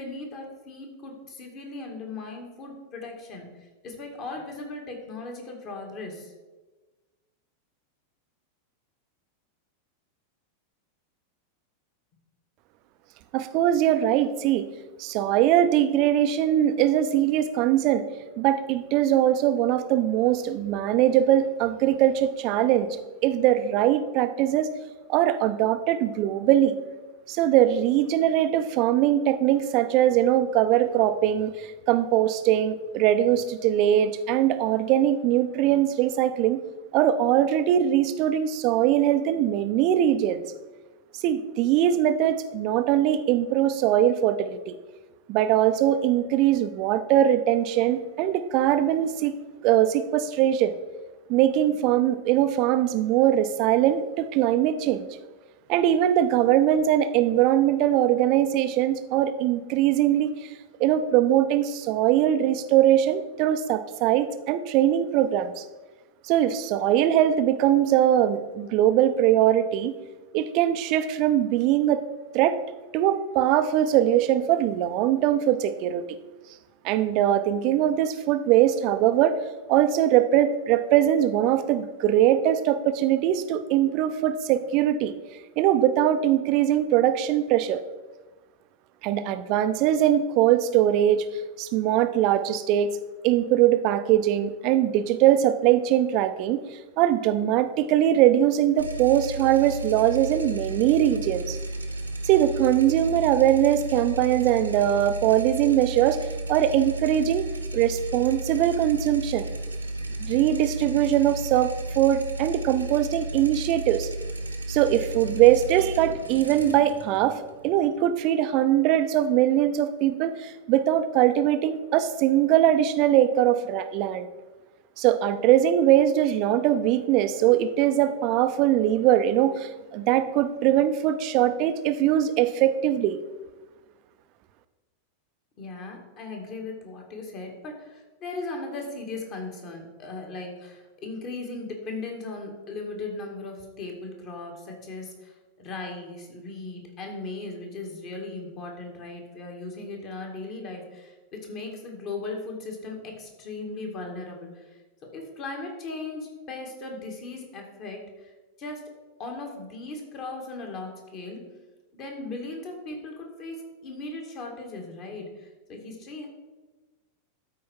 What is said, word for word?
beneath our feet could severely undermine food production despite all visible technological progress. Of course, you're right. See, soil degradation is a serious concern, but it is also one of the most manageable agriculture challenge if the right practices are adopted globally. So the regenerative farming techniques such as you know cover cropping, composting, reduced tillage, and organic nutrients recycling are already restoring soil health in many regions. See, these methods not only improve soil fertility but also increase water retention and carbon seq- uh, sequestration, making farm, you know, farms more resilient to climate change. And even the governments and environmental organizations are increasingly you know, promoting soil restoration through subsides and training programs. So, if soil health becomes a global priority, it can shift from being a threat to a powerful solution for long term food security. And uh, thinking of this food waste, however, also repre- represents one of the greatest opportunities to improve food security, you know, without increasing production pressure. And advances in cold storage, smart logistics, improved packaging, and digital supply chain tracking are dramatically reducing the post harvest losses in many regions. See, the consumer awareness campaigns and uh, policy measures are encouraging responsible consumption, redistribution of soft food, and composting initiatives. So, if food waste is cut even by half, you know, it could feed hundreds of millions of people without cultivating a single additional acre of ra- land. So, addressing waste is not a weakness, so it is a powerful lever, you know, that could prevent food shortage if used effectively. Yeah, I agree with what you said, but there is another serious concern, uh, like increasing dependence on limited number of staple crops such as rice, wheat, and maize, which is really important, right? We are using it in our daily life, which makes the global food system extremely vulnerable. So, if climate change, pest, or disease affect just one of these crops on a large scale, then millions of people could face immediate shortages, right? So history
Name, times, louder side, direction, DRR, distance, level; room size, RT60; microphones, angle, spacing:
voice 1, 0.0-6.3 135.6-154.8 155.1-158.3 158.6-158.9 159.2-161.4 161.9-166.3, left 3 dB, 35° left, 2 dB, 2.2 m, -37 dB
voice 2, 13.3-14.7 15.0-18.1 18.4-24.7 25.1-26.8 27.3-36.6 36.9-40.4 41.2-44.8 45.3-49.3 49.6-50.7 51.3-55.1 55.7-60.3 60.8-65.6 66.2-69.9 70.3-72.0 72.3-72.6 72.9-76.0 76.8-79.4 79.7-85.1 85.6-87.8 89.0-91.2 91.6-92.9 93.2-96.6 97.0-101.6 102.3-106.2 106.5-107.4 107.7-109.5 110.2-114.1 114.7-124.3 125.0-133.2, right 11 dB, 40° right, 11 dB, 0.6 m, -21 dB
sound 1, 98.8-118.1, right 1 dB, 80° right, 0.9 m, -34 dB
12.5 x 4.7 x 4.5 m, 1.2 s
figure-of-eight pair, 90°, 0 cm